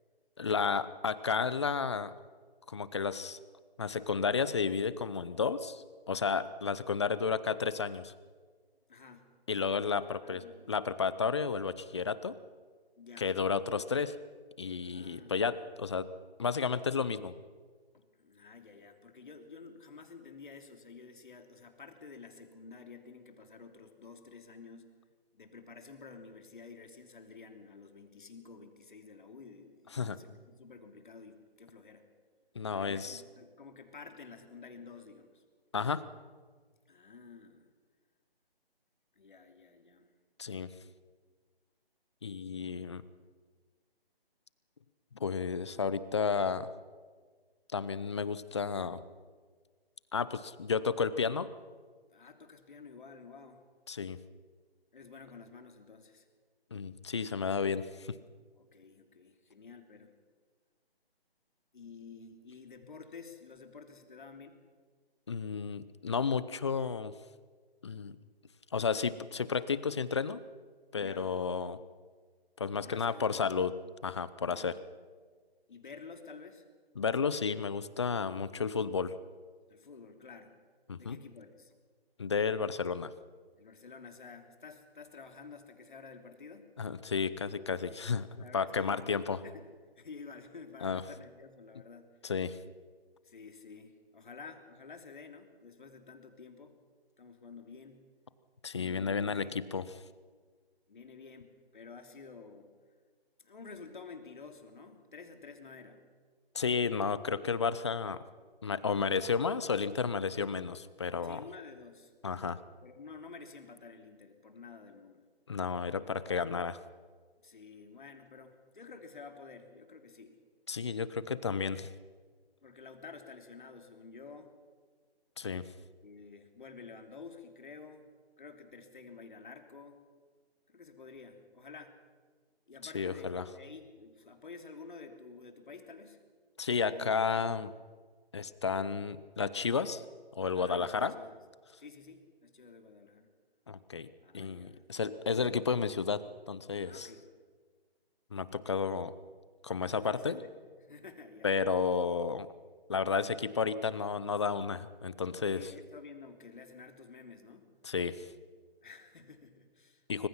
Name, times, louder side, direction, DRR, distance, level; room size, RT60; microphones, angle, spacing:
voice 1, 0.4-2.1 2.7-3.4 3.8-8.1 9.5-12.4 13.2-14.2 14.6-16.1 16.4-17.3 29.9-30.2 32.5-33.2 35.7-36.1 40.4-40.7 42.2-43.0 45.2-46.7 47.7-49.0 50.1-51.5 53.9-54.2 56.7-58.2 65.3-67.1 67.8-68.2 68.7-70.4 70.9-71.8 72.6-73.7 74.0-74.8 77.0-79.1 80.9-81.2 82.2-83.1 86.8-88.3 88.5-89.4 90.8-91.0 92.2-92.6 98.6-99.8 106.5-108.2 108.6-111.4 112.2-112.6 115.5-116.8 120.7-121.9 125.4-125.6 132.9-133.4 136.6-137.7 138.3-140.0 140.4-141.1 143.7-144.1 144.3-147.1 148.3-149.1 149.6-150.4 151.4-152.5 152.9-155.6 157.8-158.3 160.1-160.3, left 5 dB, 25° left, 16 dB, 0.8 m, -32 dB
voice 2, 8.9-9.3 10.1-10.8 13.0-13.3 14.8-15.4 17.9-24.8 25.3-32.1 32.7-35.4 36.9-37.7 39.1-40.1 52.1-53.6 54.9-56.3 58.6-60.2 61.7-64.6 70.9-71.4 72.8-73.5 74.4-74.8 75.7-76.7 79.7-80.6 81.0-81.7 83.6-86.8 87.9-88.0 88.3-92.1 93.2-96.8 97.2-98.1 98.7-99.6 100.9-102.7 103.4-106.1 111.2-112.1 112.8-115.2 117.4-120.4 122.6-124.5 126.0-128.1 128.4-130.0 130.7-132.0 132.7-136.3 136.8-137.1 140.5-141.4 141.8-143.3 144.2-144.8 146.8-147.2 149.8-150.5 150.8-151.6 155.5-157.7 158.8-160.0, left 4 dB, 50° left, 5 dB, 3.1 m, -51 dB
25.5 x 25.0 x 5.7 m, 1.5 s
figure-of-eight pair, 155°, 31 cm